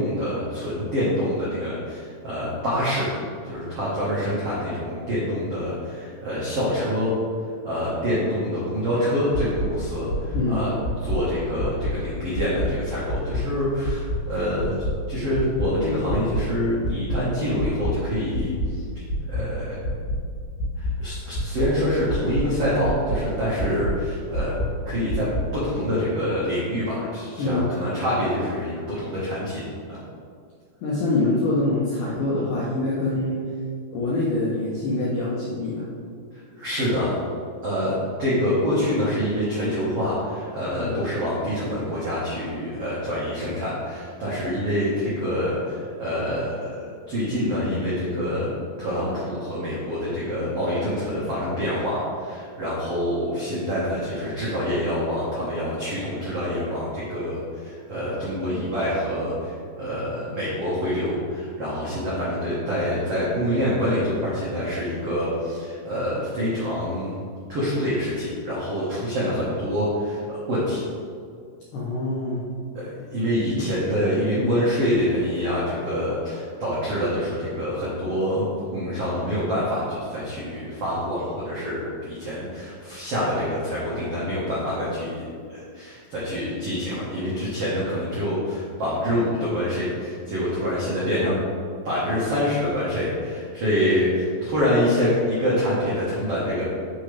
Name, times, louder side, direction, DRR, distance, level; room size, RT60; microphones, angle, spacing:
voice 1, 0.0-3.1 3.4-7.1 7.6-10.7 11.0-14.8 15.1-18.8 19.3-19.8 20.8-24.6 24.8-29.6 29.9-30.0 36.6-37.2 37.6-67.1 67.5-70.8 72.7-91.4 91.8-96.6, equal, 85° right, -8 dB, 1.3 m, -26 dB
sound 1, 9.3-9.7 10.1-10.4 10.8-11.2 11.6-11.9 12.3-12.7 13.1-13.4 13.8-14.2 14.6-14.9 15.3-15.7 16.1-16.4 16.8-17.2 17.6-17.9 18.3-18.7 19.1-19.4 19.8-20.2 20.6-20.9 21.3-21.7 22.1-22.4 22.8-23.2 23.6-23.9 24.3-24.7 25.1-25.4, equal, 60° left, 3.7 m, -26 dB
voice 2, 27.4-27.7 30.8-33.4 33.9-35.8 40.7-41.0 71.7-72.4 73.5-73.7 74.3-74.6, left 2 dB, 80° left, -6 dB, 1.8 m, -25 dB
8.0 x 6.4 x 3.4 m, 2.2 s
omnidirectional pair, 5.2 m